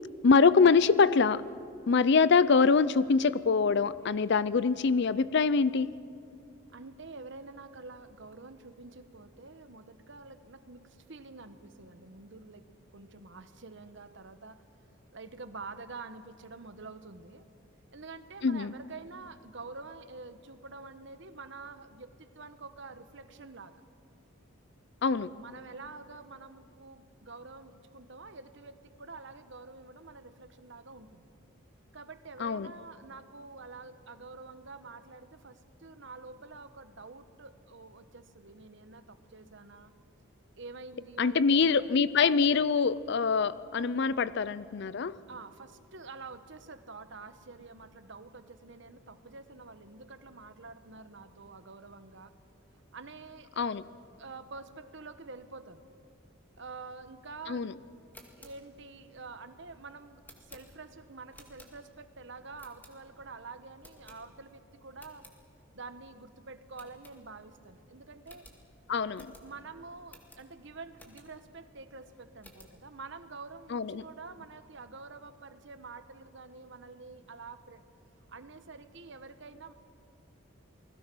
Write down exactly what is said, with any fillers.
మరొక మనిషి పట్ల మర్యాద, గౌరవం చూపించకపోవడం అనే దాని గురించి మీ అభిప్రాయం ఏంటి? అంటే ఎవరైనా నాకలా గౌరవం చూపించకపోతే మొదటగా లైక్ నాకు మిక్స్డ్ ఫీలింగ్ అనిపిస్తదండి. ముందు లైక్ కొంచెం ఆశ్చర్యంగా, తర్వాత లైట్‌గా బాధగా అనిపించడం మొదలవుతుంది. ఎందుకంటే మనం హుహు. ఎవరికైనా గౌరవం ఆహ్, చూపడం అనేది మన వ్యక్తిత్వానికి ఒక రిఫ్లెక్షన్ లాగా. అవును. మనం ఎలాగా మనకు గౌరవం ఇచ్చుకుంటామో ఎదుటి వ్యక్తికి కూడా అలాగే గౌరవం ఇవ్వడం మన రిఫ్లెక్షన్ లాగా ఉంటుంది. కాబట్టి అవును. ఎవరైనా నాకు అలా అగౌరవంగా మాట్లాడితే ఫస్ట్ నా లోపల ఒక డౌట్ ఒ వచ్చేస్తది. నేనేమన్నా తప్పు చేశానా? ఏమైంది? అంటే మీరు మీపై మీరు ఆహ్, అనుమాన పడతారంటున్నారా? ఆ! ఫస్ట్ అలా వచ్చేస్తది థాట్ ఆశ్చర్యం అట్లా డౌట్ వచ్చేసి నేనేమన్నా తప్పు చేశానా? వాళ్ళు ఎందుకట్లా మాట్లాడుతున్నారు నాతో అగౌరవంగా? అనే అవును. ఆహ్, పర్స్‌పెక్టివ్‌లోకి వెళ్ళిపోతాను. ఆహ్, ఇంకా అవును. ఏంటి ఆహ్, అంటే మనం సెల్ఫ్ రెస్పెక్ట్ మనకి సెల్ఫ్ రెస్పెక్ట్ ఎలాగా అవతల వాళ్ళు కూడా అలాగే అని అవతల వ్యక్తి కూడా దాన్ని గుర్తుపెట్టుకోవాలని నేను భావిస్తాను. ఎందుకంటే అవునవును. మనము అంటే give and give respect, take respect అంటారు కదా! మనం గౌరవం ఇచ్చి అవును. కూడా మనకి అగౌరవపరిచే మాటలు గాని, మనల్ని అలా ప్రె అనేసరికి ఎవరికైనా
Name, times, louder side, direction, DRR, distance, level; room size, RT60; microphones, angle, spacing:
voice 1, 0.2-1.4 1.9-5.9 18.4-18.7 25.0-25.3 32.4-32.7 41.2-45.2 53.6-53.8 57.5-57.7 68.9-69.3 73.7-74.0, left 5 dB, 55° left, 17 dB, 0.5 m, -24 dB
voice 2, 6.7-14.6 15.1-17.5 17.9-23.8 25.3-31.3 31.9-39.9 40.6-41.9 45.3-52.3 52.9-53.8 54.2-55.8 56.6-57.7 58.4-65.3 65.7-68.5 69.4-77.8 78.3-79.7, right 3 dB, 60° right, 11 dB, 1.2 m, -47 dB
sound 1, 58.0-62.1 62.6-63.3 63.8-64.6 64.9-65.4 65.8-65.9 66.2-66.3 66.7-67.6 67.9-68.0 68.2-71.5 72.0-72.8, left 1 dB, 10° left, 2.2 m, -56 dB
28.5 x 20.5 x 6.2 m, 2.5 s
head